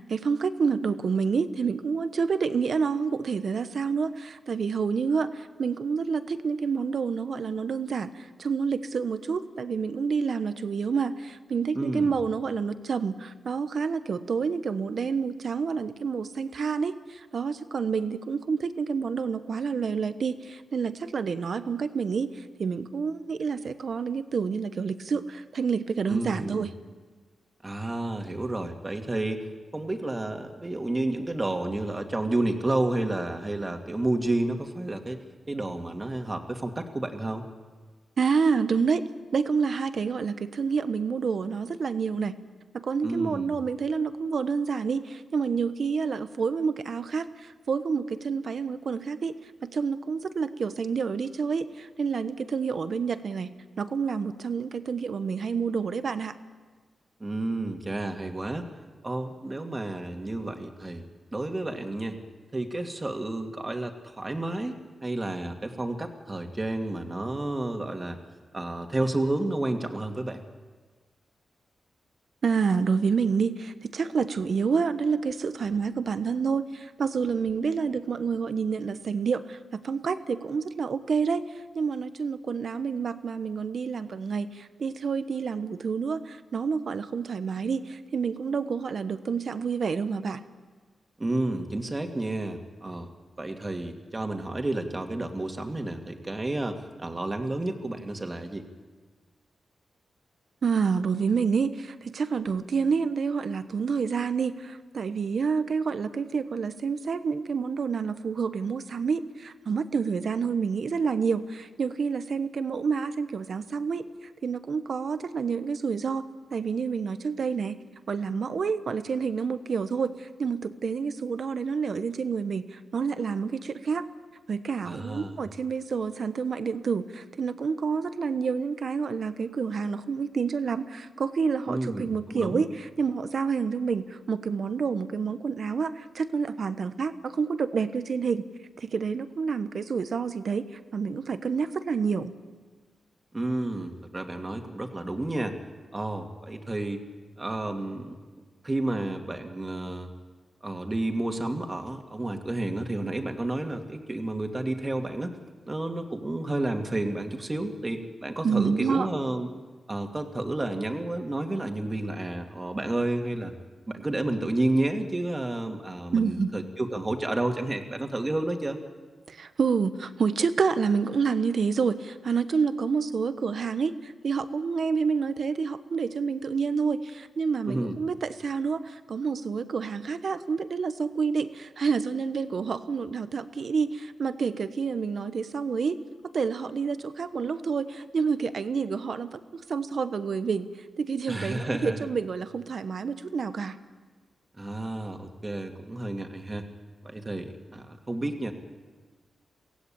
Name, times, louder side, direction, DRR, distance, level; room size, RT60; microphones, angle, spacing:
voice 1, 0.1-26.7 38.2-39.0 39.3-42.3 42.7-49.3 49.6-56.3 72.4-81.4 81.7-90.4 100.6-114.0 114.4-116.2 116.5-117.8 118.1-124.1 124.5-138.5 138.8-142.3 158.4-159.1 166.1-166.5 169.3-185.9 186.3-189.4 189.7-190.7 191.0-193.8, right 5 dB, 65° right, 11 dB, 1.1 m, -28 dB
voice 2, 11.7-12.2 26.1-26.6 27.6-35.2 35.5-37.5 43.0-43.5 57.2-58.7 59.0-61.1 61.3-62.2 62.5-68.2 68.5-70.4 91.2-93.1 93.4-98.7 124.8-125.4 131.7-132.6 143.3-145.6 145.9-147.0 147.4-148.2 148.6-150.1 150.6-155.4 155.7-159.5 159.9-163.5 163.9-168.8 177.7-177.9 191.3-192.1 194.6-196.7 197.0-198.5, right 2 dB, 30° right, 4 dB, 2.4 m, -31 dB
23.0 x 16.0 x 8.8 m, 1.4 s
cardioid pair, 60°, 0 cm